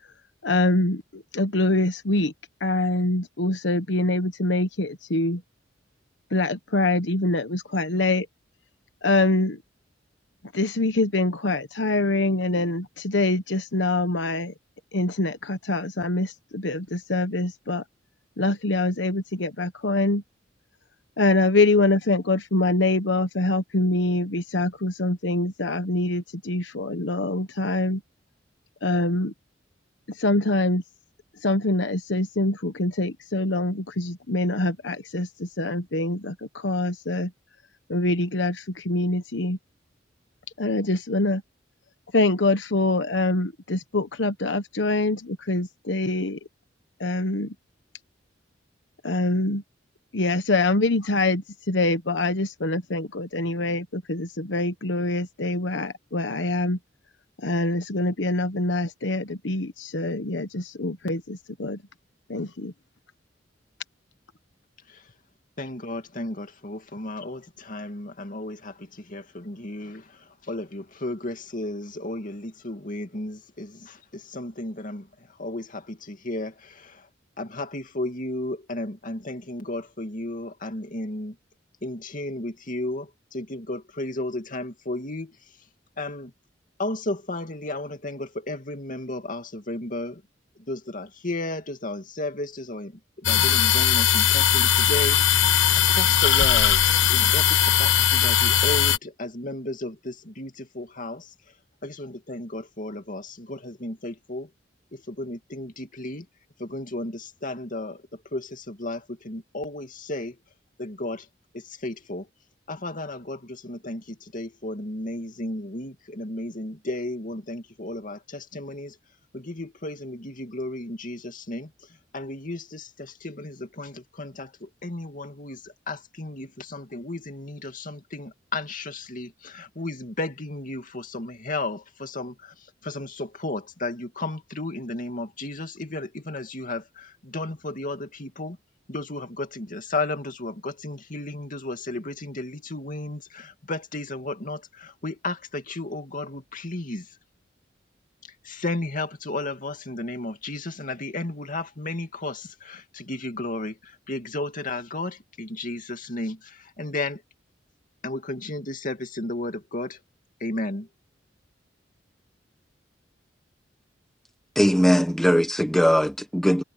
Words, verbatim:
um, a glorious week, and also being able to make it to Black Pride, even though it was quite late. Um, this week has been quite tiring, and then today, just now, my internet cut out, so I missed a bit of the service, but luckily I was able to get back on. And I really want to thank God for my neighbour for helping me recycle some things that I've needed to do for a long time. Um, sometimes something that is so simple can take so long because you may not have access to certain things like a car, so I'm really glad for community. And I just want to thank God for um, this book club that I've joined, because they um, um, yeah, so I'm really tired today, but I just want to thank God anyway, because it's a very glorious day where I, where I am, and it's going to be another nice day at the beach. So yeah, just all praises to God. Thank you. Thank God, thank God for Ufoma all the time. I'm always happy to hear from you. All of your progresses, all your little wins is is something that I'm always happy to hear. I'm happy for you, and I'm I'm thanking God for you. I'm in in tune with you to give God praise all the time for you. Um. Also, finally, I want to thank God for every member of House of Rainbow, those that are here, those that are in service, those that are, in, that are going to be joining us in person today, across the world, in every capacity that we hold as members of this beautiful house. I just want to thank God for all of us. God has been faithful. If we're going to think deeply, if we're going to understand the, the process of life, we can always say that God is faithful. Our Father and our God, we just want to thank you today for an amazing week, an amazing day. We want to thank you for all of our testimonies. We give you praise and we give you glory in Jesus' name. And we use this testimony as a point of contact for anyone who is asking you for something, who is in need of something anxiously, who is begging you for some help, for some for some support, that you come through in the name of Jesus, even, even as you have done for the other people. Those who have gotten the asylum, those who have gotten healing, those who are celebrating their little wins, birthdays and whatnot. We ask that you, oh God, would please send help to all of us in the name of Jesus. And at the end, we'll have many causes to give you glory. Be exalted, our God, in Jesus' name. And then, and we continue this service in the word of God. Amen. Amen. Glory to God. Good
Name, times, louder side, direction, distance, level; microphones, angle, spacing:
voice 1, 0.4-2.3 2.6-5.4 6.3-8.3 9.0-9.6 10.5-14.5 14.9-17.8 18.4-20.2 21.2-28.0 28.8-29.3 30.2-30.8 31.4-37.3 37.9-39.6 40.6-41.4 42.1-46.4 47.0-47.5 49.0-49.6 50.1-56.8 57.4-61.8 62.3-62.7, left 2 dB, 70° left, 1.2 m, -24 dB
voice 2, 65.6-77.1 77.4-81.4 81.8-85.4 86.0-86.3 86.8-90.2 90.7-95.2 95.7-101.3 101.8-104.5 104.9-106.3 106.6-110.4 110.8-111.3 111.5-112.3 112.7-119.0 119.3-121.7 122.1-138.6 138.9-147.1 148.4-157.2 158.0-160.0 160.4-160.9, left 2 dB, 45° left, 2.5 m, -34 dB
sound 1, 93.2-99.0, left 9 dB, 90° left, 1.4 m, -19 dB
voice 3, 164.6-166.6, equal, ahead, 1.0 m, -20 dB
head